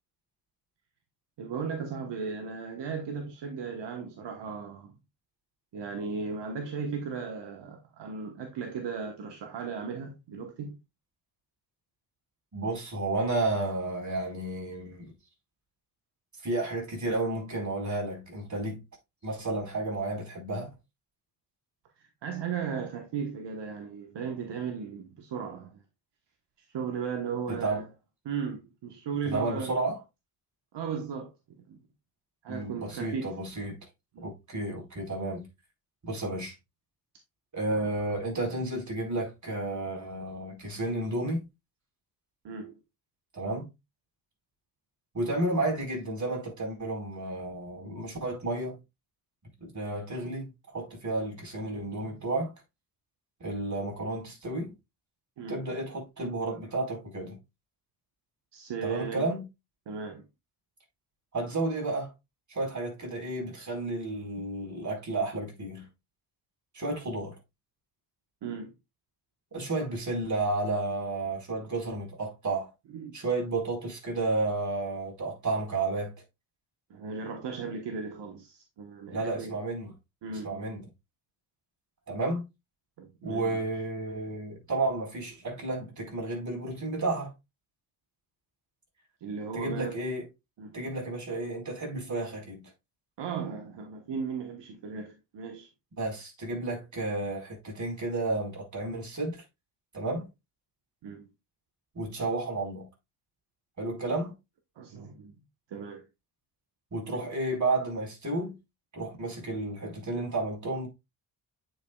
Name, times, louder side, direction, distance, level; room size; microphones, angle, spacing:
voice 1, 1.4-5.0 5.7-10.8 22.0-25.8 26.7-27.9 28.2-29.8 30.7-31.3 31.7-31.8 32.4-33.3 34.1-34.3 42.4-42.8 55.4-55.6 58.5-59.3 59.9-60.3 64.4-64.5 68.4-68.7 72.9-73.2 76.9-79.6 80.2-80.7 83.0-83.7 89.2-90.0 90.6-90.8 93.2-95.7 101.0-101.3 104.8-105.4 105.7-106.0, right 6 dB, 65° right, 1.3 m, -36 dB
voice 2, 12.5-15.1 16.4-18.8 19.2-20.7 27.5-27.8 29.3-30.0 32.5-33.8 34.2-35.5 36.1-36.5 37.5-41.4 43.3-43.7 45.1-48.8 49.6-52.5 53.4-54.7 55.5-57.4 58.8-59.5 61.3-62.1 62.5-65.9 66.7-67.4 69.5-72.7 73.1-76.1 79.1-79.9 80.4-80.8 82.1-82.4 83.2-87.3 89.5-90.3 90.7-92.7 96.0-99.4 99.9-100.3 101.9-102.9 103.8-104.3 106.9-108.6 108.9-110.9, right 2 dB, 40° right, 4.6 m, -32 dB
9.2 x 5.7 x 2.3 m
supercardioid pair, 60°, 45 cm